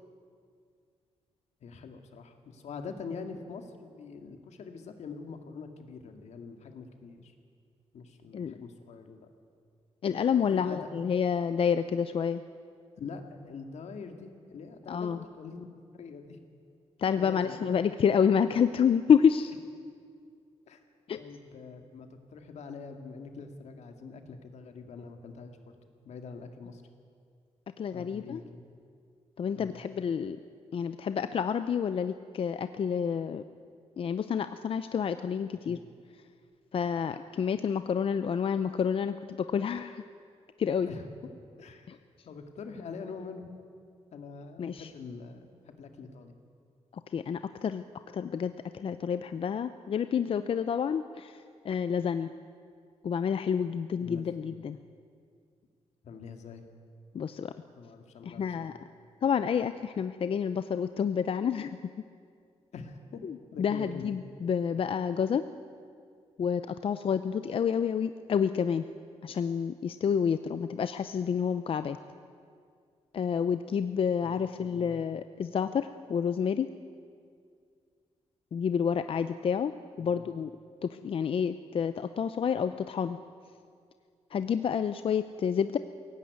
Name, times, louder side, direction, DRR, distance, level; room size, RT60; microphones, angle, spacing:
voice 1, 1.6-7.3 7.9-9.3 10.3-10.8 13.0-15.7 16.0-16.4 17.2-17.6 20.7-20.8 21.2-25.8 26.0-26.8 27.9-28.6 29.5-29.8 35.6-35.8 40.9-41.1 41.6-41.9 42.2-43.5 44.1-46.3 54.0-54.3 56.0-56.6 57.7-58.7 62.7-63.2 63.5-64.1 74.2-75.0 80.0-80.2, left 5 dB, 85° left, 6 dB, 2.1 m, -44 dB
voice 2, 10.0-12.4 14.9-15.2 17.0-19.5 21.1-21.2 27.8-28.4 29.4-30.4 30.7-33.4 34.0-35.8 36.7-40.0 40.6-40.9 41.9-42.0 44.6-44.9 47.1-47.8 48.1-52.3 53.0-54.8 57.1-57.5 58.2-58.7 59.2-61.8 63.2-65.4 66.4-68.9 69.2-72.0 73.1-76.7 78.5-79.7 80.0-80.5 80.8-83.2 84.3-85.8, left 7 dB, 55° left, 11 dB, 0.6 m, -29 dB
21.5 x 17.5 x 9.4 m, 2.3 s
wide cardioid pair, 135°, 11 cm